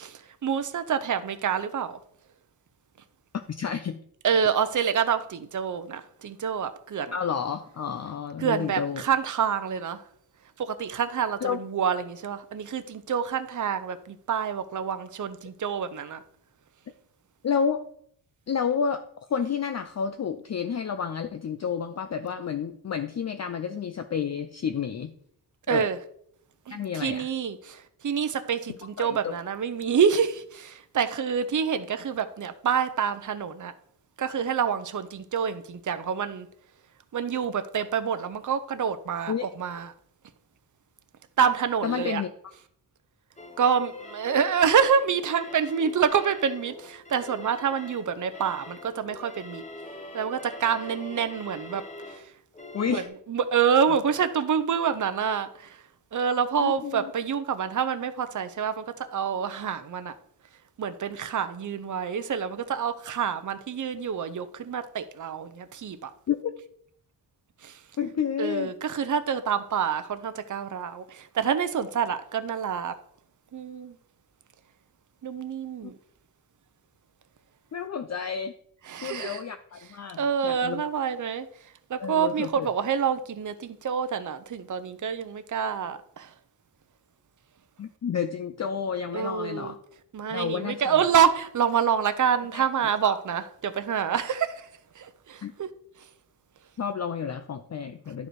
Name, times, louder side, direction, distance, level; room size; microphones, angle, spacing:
voice 1, 0.0-2.0 4.2-7.2 8.4-10.0 10.6-16.2 25.7-26.0 26.7-33.7 34.2-36.5 37.1-39.9 41.4-42.2 43.6-49.6 50.1-51.8 52.9-53.0 53.3-55.8 56.1-60.1 60.8-66.1 67.6-67.8 68.4-72.9 73.5-74.0 75.2-76.0 78.9-79.4 80.2-81.5 81.9-86.3 89.1-89.7 90.1-94.7 95.0-95.7, right 7 dB, 45° right, 0.8 m, -27 dB
voice 2, 3.5-4.0 7.1-9.0 11.4-11.6 17.4-17.8 18.5-19.0 19.3-25.1 25.7-25.9 26.7-27.3 29.0-29.4 39.3-39.5 41.8-42.3 52.7-53.1 56.6-57.1 66.3-66.6 68.0-68.7 75.8-75.9 77.7-78.5 79.0-80.8 82.0-82.7 87.8-89.8 90.3-91.0 92.5-92.6 93.0-93.2 95.4-95.5 96.8-98.3, left 7 dB, 40° left, 0.6 m, -30 dB
sound 1, 43.4-53.1, left 2 dB, 15° left, 1.2 m, -43 dB
10.5 x 5.1 x 4.7 m
cardioid pair, 90°, 42 cm